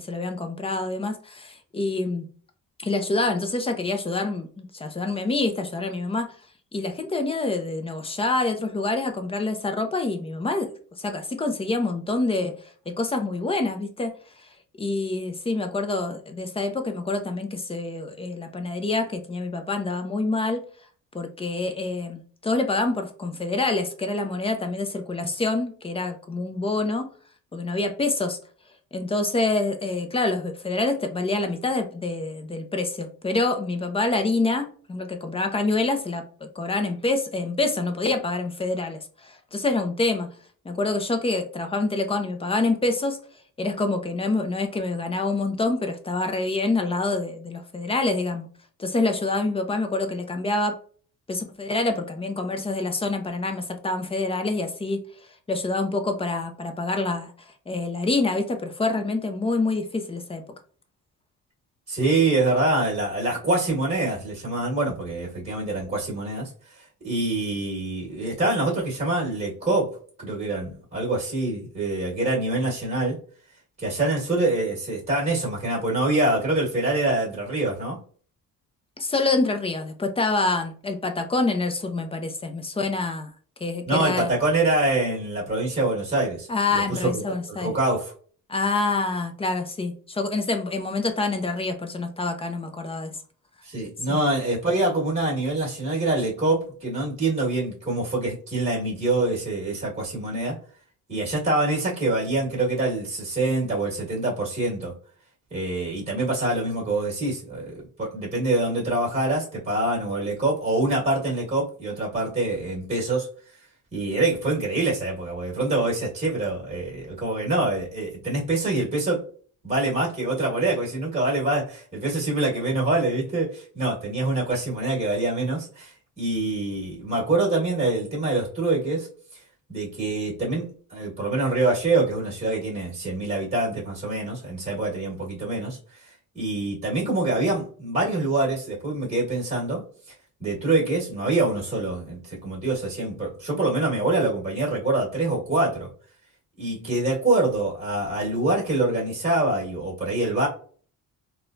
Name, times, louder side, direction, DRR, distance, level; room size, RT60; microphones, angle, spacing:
voice 1, 0.0-2.2 2.8-6.3 6.7-10.7 11.0-12.6 12.9-14.5 14.8-20.6 21.1-27.1 27.5-28.4 28.9-40.3 40.6-43.2 43.6-48.5 48.8-50.8 51.3-55.0 55.5-60.4 79.0-83.3 83.6-84.3 86.5-87.7 88.5-93.1 94.1-94.2, left 3 dB, 15° left, 6 dB, 0.5 m, -26 dB
voice 2, 61.9-66.5 67.0-69.9 70.2-73.2 73.8-78.0 83.9-88.1 93.6-100.5 101.1-104.9 105.5-113.3 113.9-119.2 119.6-129.1 129.7-130.6 130.9-139.8 140.4-145.9 146.6-150.5, right 2 dB, 20° right, -3 dB, 1.6 m, -25 dB
4.0 x 2.3 x 2.5 m, 0.43 s
cardioid pair, 135°, 35 cm